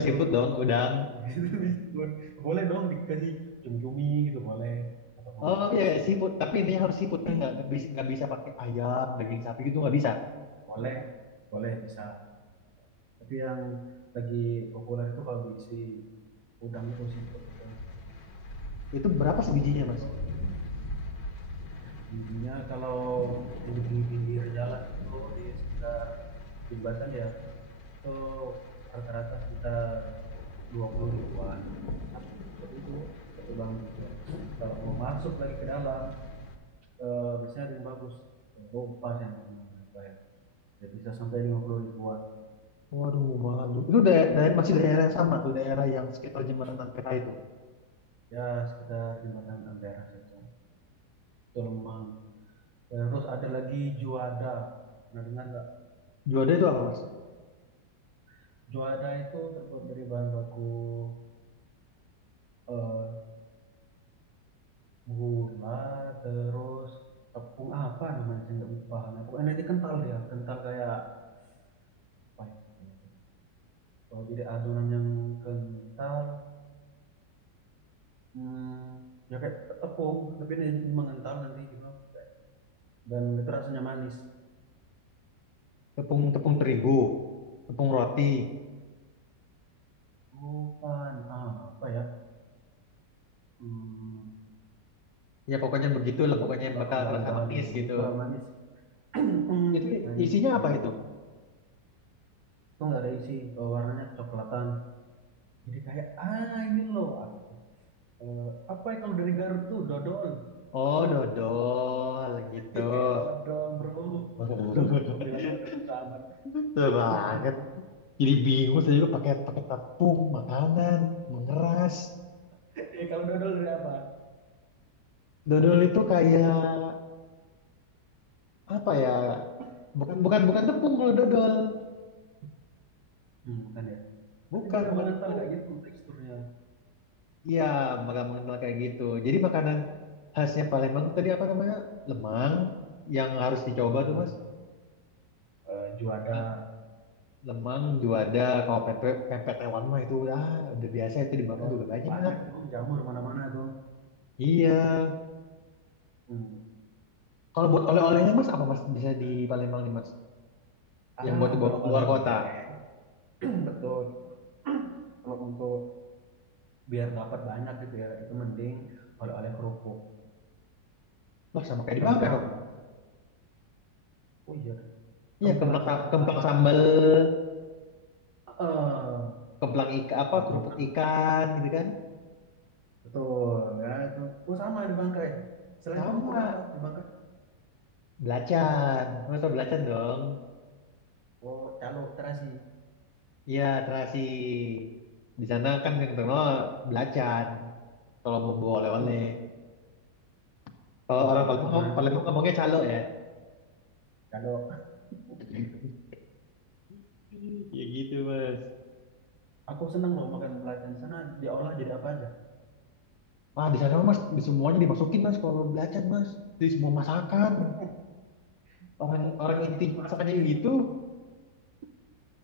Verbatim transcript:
seafood dong, udang. Boleh dong dikasih cumi-cumi gitu boleh. Atau Oh iya seafood, tapi intinya harus seafood kan nggak nggak bisa nggak bisa pakai ayam, daging sapi gitu nggak bisa. boleh, boleh bisa. Tapi yang lagi populer itu kalau diisi udang itu seafood. Itu berapa sebijinya mas? Intinya kalau di pinggir jalan itu di sekitar jembatan ya itu rata-rata sekitar dua puluh ribuan. Seperti itu satu bang. Kalau mau masuk lagi ke dalam eh, biasanya ada yang bagus. Oh pas yang baik. Ya bisa sampai lima puluh ribuan. Waduh mahal. Itu daerah masih daerah yang sama tuh, daerah yang sekitar jembatan Ampera itu. Ya sekitar jembatan Ampera saja. Itu Lemang. Terus ada lagi Juanda. Pernah dengar nggak? Juanda itu apa mas? Juanda itu terbuat dari bahan baku uh, gula, terus tepung apa namanya, saya nggak paham. Pokoknya nanti kental ya, kental kayak apa ya? Kalau jadi adonan yang kental, hmm, ya kayak tepung, tapi ini mengental nanti gitu. Dan itu rasanya manis. Tepung tepung terigu, tepung roti. Bukan ah, apa ya? Hmm. Ya pokoknya begitu lah, pokoknya bakal rasa manis gitu. Manis. Hmm, itu isinya apa itu? Itu nggak ada isi, warnanya coklatan. Jadi kayak ah ini loh. Uh, apa ya kalau dari Garut tuh dodol? Oh dodol gitu. Dodol bro. Betul banget. Jadi bingung saya juga pakai pakai tepung makanan mengeras. Eh kalau dodol dari apa? Dodol itu kayak apa ya? Bukan bukan bukan tepung kalau dodol. Hmm, bukan ya? Bukan mengental kayak gitu teksturnya. Iya, bakal mengental kayak gitu. Jadi makanan khasnya Palembang tadi apa namanya? Lemang yang harus dicoba tuh mas. Uh, Juanda. Lemang, Juanda, kalau pempek pempek hewan mah itu udah udah biasa itu dimakan juga banyak lah. Jamur mana-mana tuh. Iya. Hmm. Kalau buat oleh-olehnya mas apa mas bisa di Palembang nih mas? Yang ah, buat buat luar kota. Betul. Kalau untuk biar dapat banyak gitu ya, itu mending oleh-oleh kerupuk. Wah sama kayak di Bangka. Oh iya. Iya kemplang kemplang sambal, uh, kemplang ikan apa kerupuk ikan gitu kan? Betul ya itu. Oh sama di Bangka ya. Selain sama di Bangka. Belacan, nggak tau belacan dong. Oh calo terasi. Iya terasi. Di sana kan yang terkenal belacan. Kalau mau bawa oleh-oleh. Kalau orang Palembang, Palembang ngomongnya calo ya. Calo. Ya gitu mas. Aku seneng loh makan belacan. Sana diolah jadi apa aja? Ah di sana mas, di semuanya dimasukin mas kalau belacan mas. Di semua masakan. Orang orang inti masakannya gitu.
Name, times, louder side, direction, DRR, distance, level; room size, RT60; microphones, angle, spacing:
voice 1, 0.0-1.1 5.4-10.2 18.9-20.0 42.9-47.4 56.3-57.0 86.0-87.2 87.8-88.5 95.5-98.1 99.8-100.9 110.7-113.3 114.4-115.0 115.3-115.8 116.5-117.5 118.2-119.4 119.7-122.1 125.5-127.0 128.7-129.5 129.9-131.8 134.5-135.4 137.4-139.9 140.3-142.7 143.1-144.3 147.4-152.4 154.4-155.2 157.5-160.0 161.2-162.5 171.5-172.5 175.4-177.4 179.6-181.9 186.0-186.6 188.2-190.4 193.5-194.9 195.4-197.7 198.2-199.4 201.1-203.1 205.5-205.7 206.9-207.0 207.3-208.6 213.6-216.3 216.6-217.7 219.0-220.9, left 6 dB, 80° left, 7 dB, 0.6 m, -26 dB
voice 2, 1.2-4.9 5.2-6.2 7.3-7.4 10.7-11.1 11.5-12.2 13.2-13.8 14.1-16.0 16.6-17.8 19.2-19.9 21.8-25.5 25.8-26.2 26.7-27.3 28.0-28.6 28.9-30.1 30.7-31.7 32.1-32.4 32.7-36.1 37.0-38.2 38.6-40.2 40.8-42.2 44.7-44.9 46.6-46.7 48.3-50.5 51.5-52.2 52.9-54.7 55.1-55.7 58.3-58.4 58.7-61.2 62.7-63.2 65.1-67.0 67.3-71.1 72.4-72.9 74.1-76.4 78.3-79.0 79.3-82.3 83.1-84.2 90.3-92.1 93.6-94.3 96.3-98.5 99.1-100.3 100.5-100.8 102.8-104.8 105.7-107.6 108.2-110.4 111.0-111.2 112.7-114.3 114.7-116.3 116.8-117.6 122.7-124.1 129.6-129.7 133.4-134.0 134.6-136.5 143.8-144.4 145.6-146.6 151.5-153.8 156.3-156.6 159.2-159.3 161.2-162.6 163.4-164.3 164.6-165.0 165.2-165.9 166.9-170.0 172.0-172.5 174.5-174.9 175.4-176.4 178.5-179.4 180.3-180.7 183.1-185.4 185.8-187.0 191.4-192.6 199.0-199.3 201.2-202.1 204.3-204.8 205.1-205.4 209.7-212.3 217.6-217.9 218.7-218.9 219.2-220.6, right 5 dB, 70° right, 2 dB, 1.2 m, -34 dB
sound 1, 16.7-36.6, left 1 dB, 60° left, 1.4 m, -39 dB
9.9 x 7.3 x 5.8 m, 1.4 s
omnidirectional pair, 1.9 m